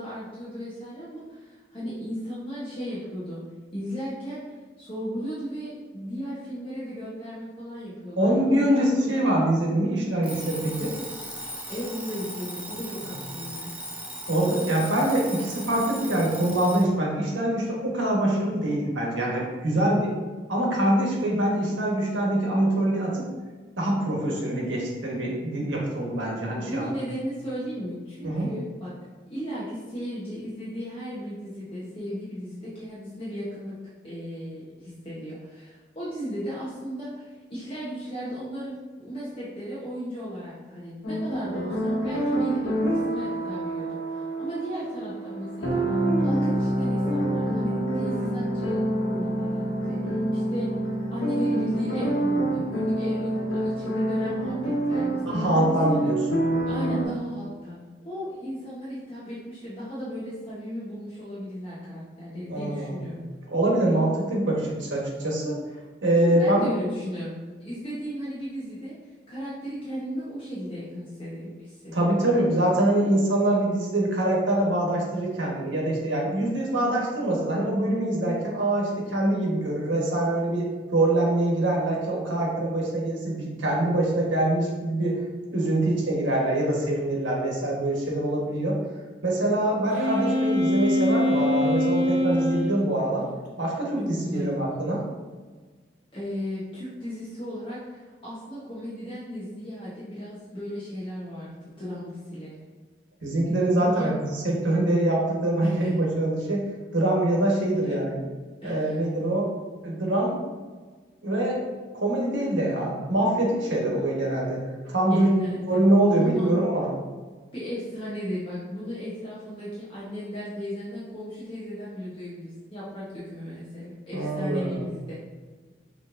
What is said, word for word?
artıyordu vesaire ama hani insanlar şey yapıyordu. İzlerken sorguluyordu ve diğer filmlere de gönderme falan yapıyorlar. Onun bir öncesi şey vardı, izledin mi? İşler Güçleri peki? Evet, onu da izledim. O da çok aklımda. O, yani bence ikisi farklı bir yani kullandığı iş. Ben İşler Güçleri o kadar başarılı değildi bence. Yani güzeldi. Ama Kardeş Bey bence İşler Güçler'deki amatörlüğü atıp daha profesyonel geçtikleri bir yapıt oldu bence. Hani şey Bunun nedenini söyleyeyim mi? Çünkü Hı-hı. bak illaki seyirci izlediği her bir dizide, sevdiği bir dizide kendisine bir yakınlık e, hissediyor. O dizide de aslında İşler Güçler'de onların meslekleri oyuncu olarak hani ne kadar da olsa belki belli bir kısmına hitap ediyordu. Ama diğer taraftan mesela halkın içinden insanlar hani tesisatçı, işte anneleri bildiği ev, günlük evin içinde dönen muhabbetler. Daha alttan gidiyorsun. Aynen, daha alttan. O insanlara hitap etmiştir. Daha da böyle samimi bulmuş olabilirler karakterleri diye düşünüyorum. Olabilir, mantıklı bir bakış açısı açıkçası. Ee, ben bak... de öyle düşünüyorum. İzlediğim hani bir dizide karakteri kendime o şekilde yakın hissediyorum. Tabii tabii. Zaten hani insanlar bir dizide bir karakterle bağdaştırır kendini. Ya da işte yani yüzde yüz bağdaştırmasın. Hani o bölümü izlerken aa işte kendi gibi görür vesaire, öyle bir rollenmeye girerler ki o karakterin başına gelirse bir, kendi başına gelmiş gibi bir üzüntü içine girerler ya da sevinirler vesaire, böyle şeyler olabiliyor. Mesela ben Kardeş Bey'i izlemeyi severim bu aralar. Mesela onu tekrar izleyebilirim bu aralar. Başka Türk dizisi geliyor mu aklına? Ee, Türk dizisi olarak aslında komediden de ziyade biraz böyle şeyler vardı. Dram dizileri. Bizimkilerin zaten sektöründe yaptıkları bence en başarılı şey dram ya da şeydir yani. Ee, nedir o? Dram ve komedi değil de ya. Mafyatik şeyler oluyor genelde. Tam bir ne oluyor bilmiyorum ama. Bir efsanedir bak. Bunu etrafındaki annenden, teyzenden, komşu teyzeden bile duyabilirsin. Yaprak Dökümü mesela. Efsane bir dizide.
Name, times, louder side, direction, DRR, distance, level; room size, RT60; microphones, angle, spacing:
voice 1, 0.0-3.4 3.7-4.4 4.8-9.2 11.7-13.7 19.7-20.2 26.6-28.9 29.3-33.8 34.0-50.7 51.1-56.1 56.7-57.8 58.0-63.2 66.2-69.0 69.3-72.1 94.0-94.7 96.1-102.5 103.8-104.1 105.6-105.9 107.8-108.0 108.6-109.0 115.1-115.7 116.1-116.6 117.5-125.2, equal, 30° left, -10 dB, 1.0 m, -35 dB
voice 2, 8.2-10.9 13.0-13.2 14.3-20.1 20.5-23.2 23.8-26.9 28.2-28.5 55.2-56.2 62.5-63.1 63.5-65.6 66.0-66.7 71.9-80.7 80.9-85.2 85.5-88.8 89.2-93.2 93.6-95.0 103.2-106.6 106.9-108.2 108.6-109.5 109.8-110.4 111.2-111.6 111.9-115.3 115.7-116.9 124.1-124.8, right 1 dB, 80° right, -3 dB, 1.2 m, -24 dB
Alarm, 10.2-16.9, equal, 5° right, 0.4 m, -38 dB
sound 1, 41.0-57.0, right 1 dB, 85° left, 1.1 m, -27 dB
Wind instrument woodwind instrument, 89.9-92.8, left 1 dB, 40° right, 1.0 m, -23 dB
6.5 x 3.1 x 2.6 m, 1.4 s
head